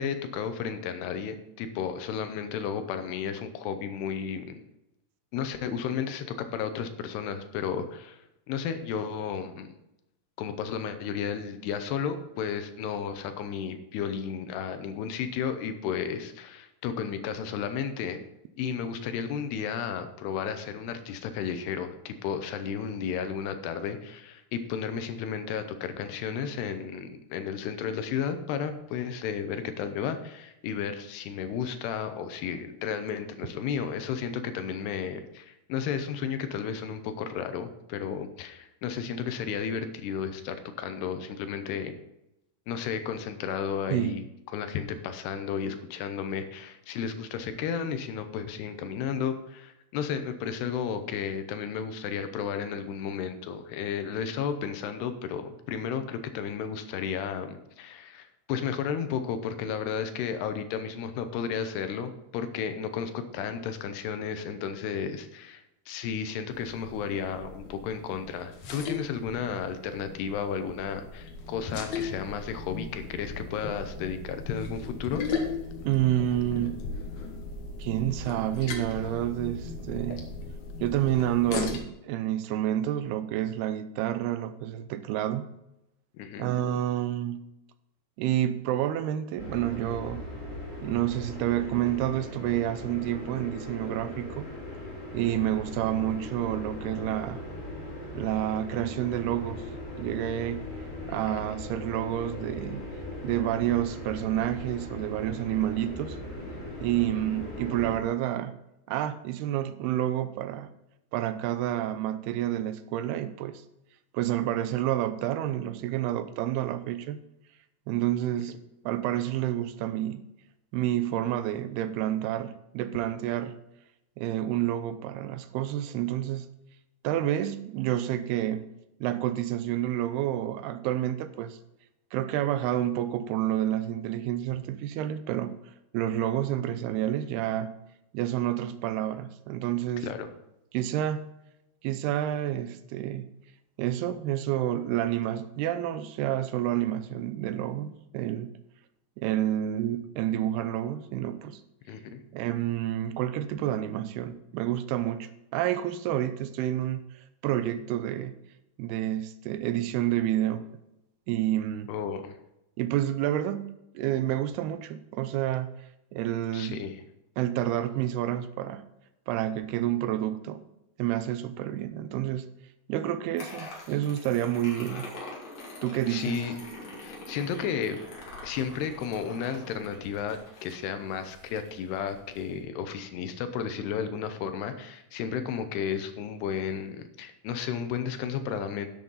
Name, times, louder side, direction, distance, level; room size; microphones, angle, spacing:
voice 1, 0.0-4.6 5.3-9.8 10.4-18.2 18.6-41.9 42.7-44.2 44.5-75.3 86.1-86.5 101.1-101.4 140.0-140.3 151.9-152.2 161.9-162.4 166.5-167.0 176.1-176.6 177.0-178.0 178.4-188.9, left 7 dB, 80° left, 2.9 m, -33 dB
sound 1, 66.5-81.8, left 4 dB, 65° left, 1.8 m, -37 dB
voice 2, 75.9-76.8 77.8-80.3 80.8-85.4 86.4-87.5 88.2-90.3 90.8-94.5 95.1-97.4 98.1-99.7 100.0-100.7 101.1-103.0 103.2-106.2 106.8-108.6 108.9-110.7 111.1-113.6 114.1-117.2 117.9-118.6 118.9-120.2 120.7-123.6 124.2-126.5 127.0-128.7 129.0-131.6 132.1-135.6 135.9-137.7 138.1-140.1 140.7-141.2 141.8-143.3 143.8-148.5 149.2-151.6 152.3-158.4 158.8-160.7 161.3-161.9 162.8-165.7 166.1-166.8 167.4-168.9 169.3-170.6 171.0-172.5 172.9-175.1 175.8-176.8, right 12 dB, 80° right, 2.5 m, -29 dB
sound 2, 89.4-108.0, left 1 dB, 15° left, 1.7 m, -39 dB
sound 3, 173.4-182.6, left 2 dB, 45° left, 3.2 m, -45 dB
11.0 x 7.7 x 4.0 m
omnidirectional pair, 4.7 m